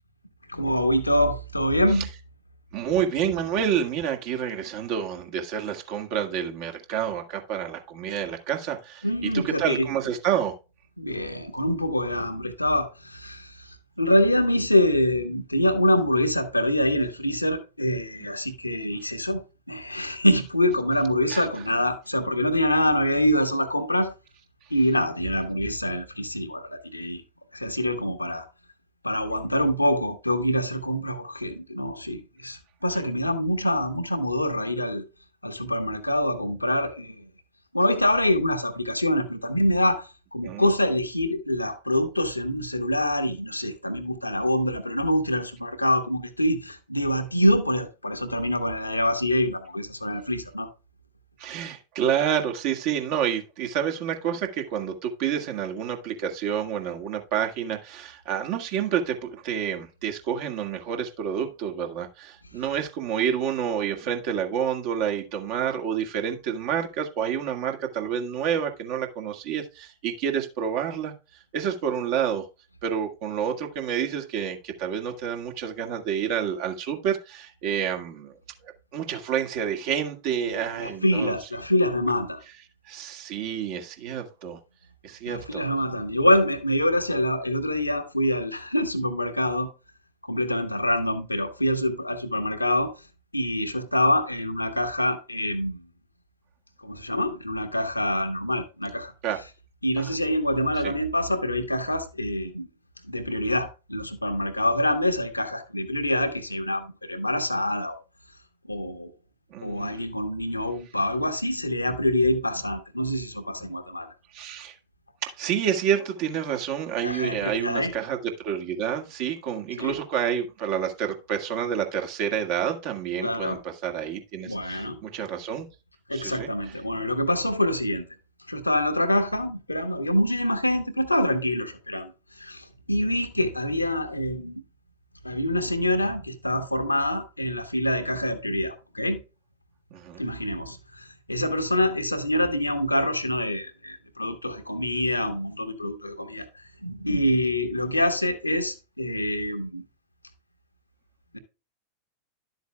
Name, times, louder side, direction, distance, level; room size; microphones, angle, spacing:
voice 1, 0.5-2.1 9.0-9.9 11.0-13.5 14.0-19.4 19.7-24.1 24.7-27.2 27.5-28.5 29.0-35.0 35.4-37.2 37.7-40.0 40.3-50.7 80.8-82.4 85.3-89.7 90.3-92.9 93.3-95.8 96.8-99.1 99.8-102.7 103.1-108.0 108.7-109.1 109.6-114.1 117.0-117.9 119.8-119.9 123.2-123.6 124.4-125.0 126.1-128.0 128.5-132.1 132.4-134.6 135.2-139.2 140.2-140.8 141.3-146.4 146.8-149.8 151.3-151.4, left 1 dB, 85° left, 1.3 m, -25 dB
voice 2, 2.7-10.5 21.3-21.5 40.4-40.7 51.4-71.1 71.5-72.5 72.8-78.3 78.6-81.4 82.9-84.6 85.0-85.6 99.2-99.4 100.0-100.1 100.8-100.9 109.5-110.0 114.3-114.8 115.2-125.7 126.1-126.7 139.9-140.2, right 8 dB, 45° right, 1.8 m, -29 dB
11.5 x 7.8 x 2.3 m
figure-of-eight pair, 90°, 0 cm